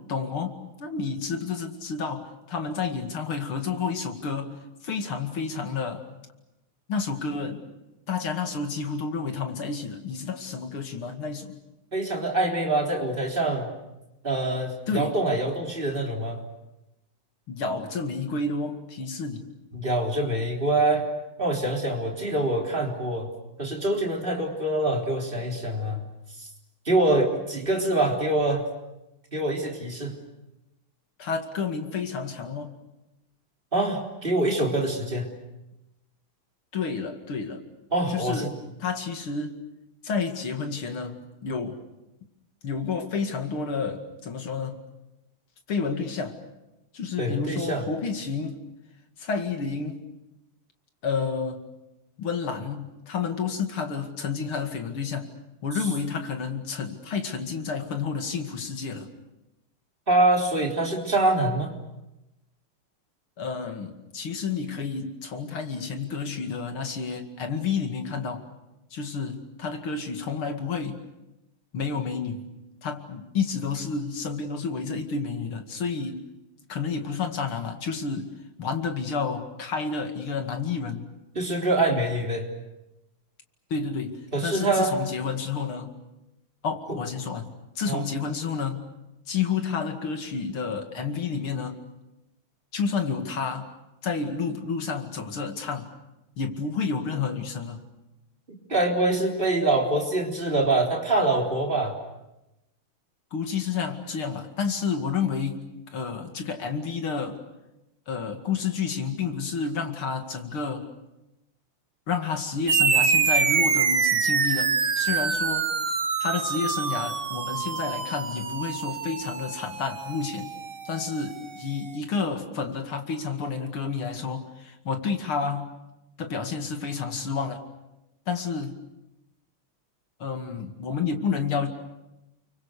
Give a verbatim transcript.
懂哦？那你知不知知道他们在演唱会合作过一首歌，非常非常的那首歌，大家那时候几乎都认为他们在一起了。你知道是什么歌曲吗？那一首非常的暧昧吧，在舞台上，呃，摇动来摇动去的那种吗？咬着玫瑰的哦，提示你。咬着玫瑰，让我想想，我记得我看过，可是周杰伦太多歌了，给我想一想啊，给我几个字吧，给我给我一些提示它歌名非常长哦。啊，给我一首歌的时间对了对了，就哦，我是是他其实在结婚前呢，有有过非常多的怎么说呢？绯闻对象，就是比对如对象，说侯佩岑、蔡依林、呃温岚，他们都是他的曾经他的绯闻对象。我认为他可能沉太沉浸在婚后的幸福世界了。他所以他是渣男吗？嗯，其实你可以从他以前歌曲的那些 M V 里面看到，就是他的歌曲从来不会没有美女，他一直都是身边都是围着一堆美女的，所以可能也不算渣男吧，就是玩的比较开的一个男艺人。就是热爱美女呗。对对对，可是但是自从结他婚之后呢，哦，我先说完，自从结婚之后呢，几乎他的歌曲的 M V 里面呢。就算有他在路路上走着唱，也不会有任何女生了。该不会是被老婆限制了吧？他怕老婆吧？估计是这样这样吧。但是我认为，呃，这个 M V 的呃故事剧情，并不是让他整个让他职业生涯现在落得如此境地的。虽然说他的职业生涯，我们现在来看也不会说非常的惨淡，目前，但是以一个粉了他非常多年的歌迷来说，我对他的表现是非常失望的。但是，嗯，我们也不能要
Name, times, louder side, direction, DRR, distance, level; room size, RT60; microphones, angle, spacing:
voice 1, 0.0-4.6 4.8-6.0 6.9-7.7 8.1-11.6 14.9-15.2 17.5-19.5 31.2-32.7 36.7-37.6 38.1-38.5 38.8-39.6 40.0-41.8 42.6-44.8 45.7-46.4 46.9-48.6 49.2-50.0 51.0-51.6 52.2-55.3 55.6-59.1 63.4-68.4 68.9-71.0 71.7-72.5 72.8-76.2 76.7-78.3 78.6-81.1 83.7-86.0 86.6-88.9 89.3-91.8 92.7-93.7 94.0-95.9 96.4-97.8 103.3-105.7 105.9-107.4 108.1-110.9 112.1-115.7 116.2-120.5 120.8-125.7 126.2-127.6 128.3-128.8 130.2-131.7, left 5 dB, 80° left, 5 dB, 3.1 m, -30 dB
voice 2, 11.9-13.7 14.2-16.4 19.7-21.0 21.4-23.3 23.6-26.0 26.4-26.5 26.9-28.6 29.3-30.1 33.7-35.3 37.9-38.5 47.2-47.8 60.1-61.7 81.4-82.5 84.3-84.9 86.9-87.0 87.9-88.0 98.7-102.0, right 2 dB, 25° right, 0 dB, 4.0 m, -25 dB
sound 1, 112.7-121.6, right 5 dB, 40° right, 0.8 m, -26 dB
30.0 x 24.0 x 6.8 m, 0.94 s
omnidirectional pair, 2.3 m